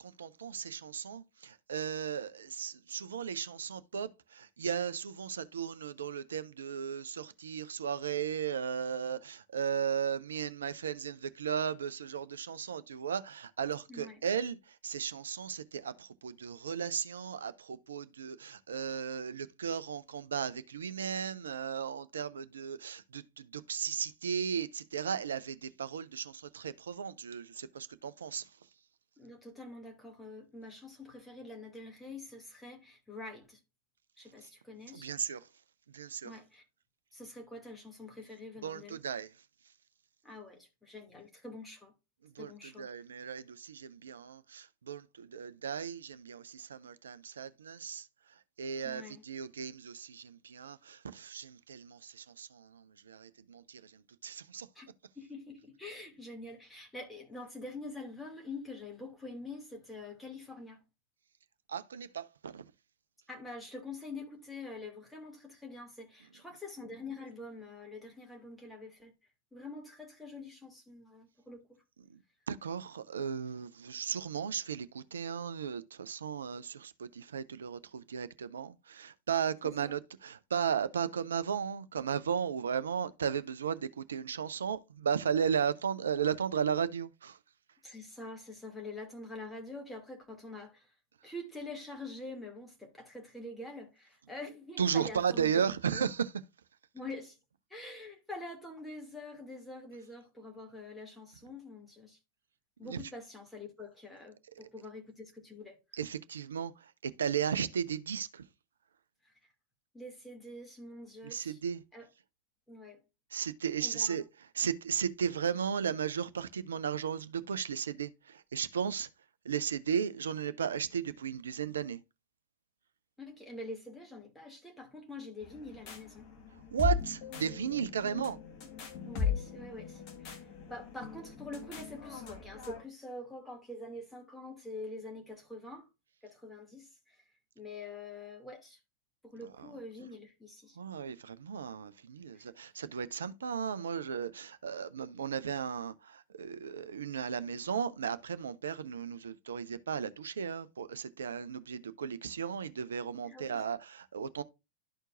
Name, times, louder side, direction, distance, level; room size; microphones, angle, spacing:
voice 1, 0.0-14.6 14.8-28.5 34.9-35.4 35.9-36.3 38.6-39.3 42.4-42.5 42.8-48.1 48.6-54.7 61.7-62.6 72.5-87.4 94.8-96.3 102.8-103.0 105.9-106.7 107.0-108.4 111.3-111.8 113.3-114.2 114.5-119.1 119.4-122.0 126.7-128.4 139.6-139.7 140.8-154.4, right 7 dB, 70° right, 0.5 m, -35 dB
voice 2, 13.9-14.2 29.2-33.6 34.2-35.1 36.2-36.6 37.1-39.0 40.2-41.9 42.4-42.9 48.8-49.2 54.7-54.9 55.2-60.8 63.3-69.1 69.5-71.6 79.6-80.0 87.8-90.9 91.2-96.1 96.9-97.4 97.7-102.2 102.8-105.8 109.2-109.3 109.9-111.6 111.9-112.1 112.7-113.0 113.8-114.2 123.2-126.3 128.0-128.3 128.6-135.9 136.2-137.2 137.6-138.8 139.3-140.8 142.3-142.4 153.2-153.6, left 2 dB, 5° left, 2.3 m, -46 dB
sound 1, 125.4-132.8, left 6 dB, 40° left, 1.6 m, -38 dB
12.0 x 4.5 x 2.5 m
figure-of-eight pair, 90°, 0 cm